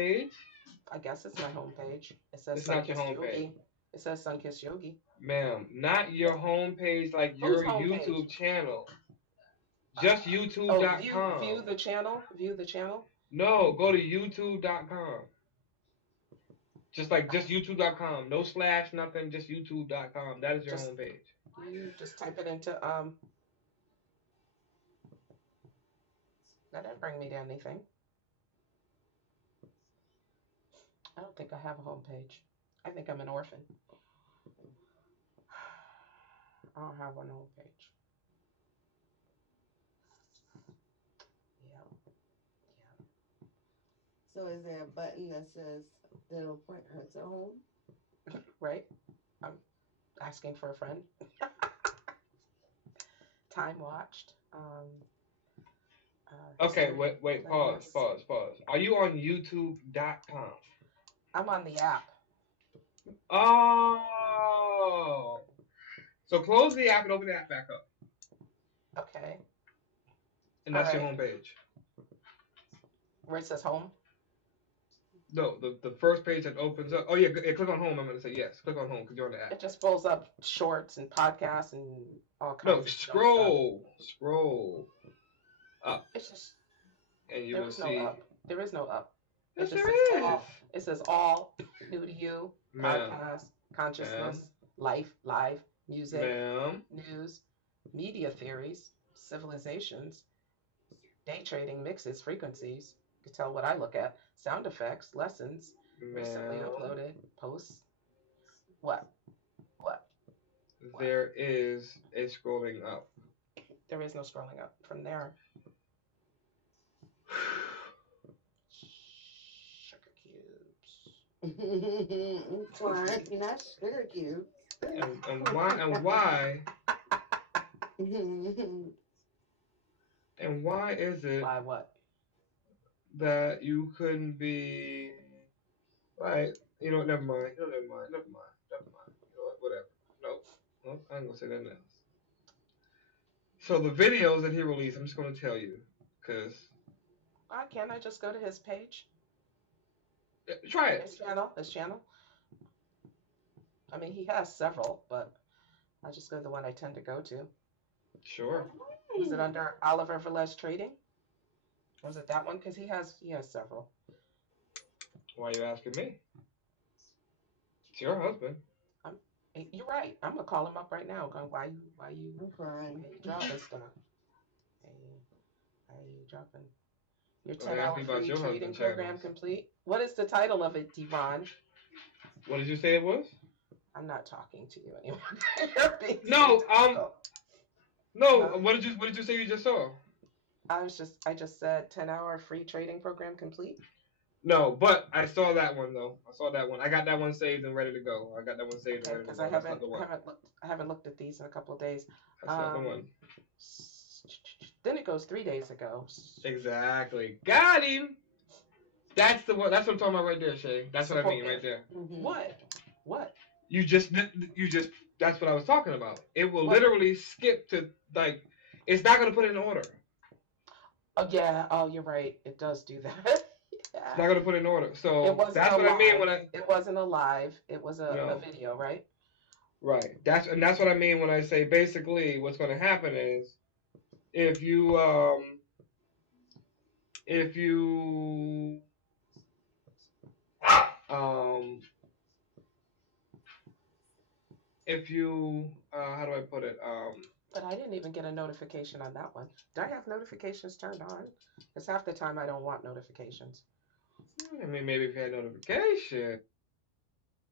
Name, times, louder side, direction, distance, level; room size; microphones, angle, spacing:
voice 1, 0.0-0.7 1.4-1.5 2.5-3.4 5.2-9.0 9.9-11.6 13.3-15.2 16.9-21.2 21.6-21.7 56.6-60.6 63.3-65.4 65.8-67.8 70.7-71.5 75.3-79.5 82.6-84.8 85.8-86.0 87.3-88.1 89.6-90.4 92.7-93.1 94.0-94.4 96.1-96.8 106.0-106.9 110.8-113.0 117.3-117.9 125.0-126.6 130.4-131.5 133.1-135.4 136.2-136.5 136.8-138.8 139.4-139.8 140.2-140.4 140.8-141.8 143.6-145.8 146.2-146.6 150.5-151.0 158.2-158.6 165.4-166.1 167.9-168.6 173.4-173.6 177.6-179.1 181.1-181.2 181.9-183.3 186.2-187.0 188.1-190.0 194.4-196.1 196.4-200.0 202.6-203.0 206.4-208.1 209.2-211.8 213.7-214.9 215.2-218.4 218.9-219.9 224.2-226.4 228.1-228.4 229.8-233.4 234.3-235.6 237.3-238.8 240.6-241.9 243.5-243.6 244.9-247.2 254.4-256.4, left 6 dB, 85° left, 1.0 m, -29 dB
voice 2, 0.9-2.1 2.4-3.5 3.9-4.9 7.4-8.1 10.0-10.1 10.7-13.0 20.7-20.9 21.6-23.1 26.7-27.8 31.2-32.4 32.8-33.6 35.5-36.1 36.8-37.5 41.7-41.8 48.3-48.8 49.4-49.6 50.2-51.0 51.4-52.2 53.5-54.2 54.5-55.0 56.3-56.5 56.8-57.0 57.4-57.8 61.3-62.2 69.0-69.4 70.7-71.1 73.3-73.9 79.5-82.8 83.1-83.5 86.1-86.5 87.5-89.1 89.6-90.4 90.7-92.5 92.8-93.5 93.7-94.4 94.8-95.6 95.9-96.3 96.9-97.4 97.9-98.9 99.2-100.1 101.3-102.9 103.3-104.2 104.4-105.6 106.1-107.1 107.4-107.8 108.8-109.1 109.8-110.0 110.9-111.0 113.9-115.3 118.7-120.0 120.3-120.6 120.9-121.0 122.7-123.1 125.0-125.8 126.9-127.9 131.4-131.8 140.5-140.6 147.5-149.0 151.0-152.0 153.9-155.3 156.0-157.5 159.2-160.9 162.0-163.8 169.0-169.2 169.5-172.3 173.0-173.9 175.0-175.2 175.9-176.7 177.5-181.5 183.9-186.5 186.9-187.1 188.3-188.5 190.7-193.7 199.0-200.3 200.6-202.2 202.5-203.0 203.6-206.5 208.5-208.6 211.0-211.6 212.2-212.6 213.1-213.3 216.6-216.8 220.7-220.9 221.2-223.6 223.9-224.3 225.2-226.2 226.5-229.0 247.5-249.5 249.8-251.3 251.8-253.5, right 7 dB, 55° right, 0.5 m, -35 dB
voice 3, 21.7-22.2 44.3-45.8 46.3-47.6 76.7-77.0 85.6-85.7 91.8-91.9 121.4-124.4 124.8-125.1 125.4-126.2 128.0-128.9 158.5-159.4 172.4-173.5 211.9-212.4, right 1 dB, 5° left, 0.8 m, -38 dB
2.7 x 2.1 x 2.2 m
omnidirectional pair, 1.3 m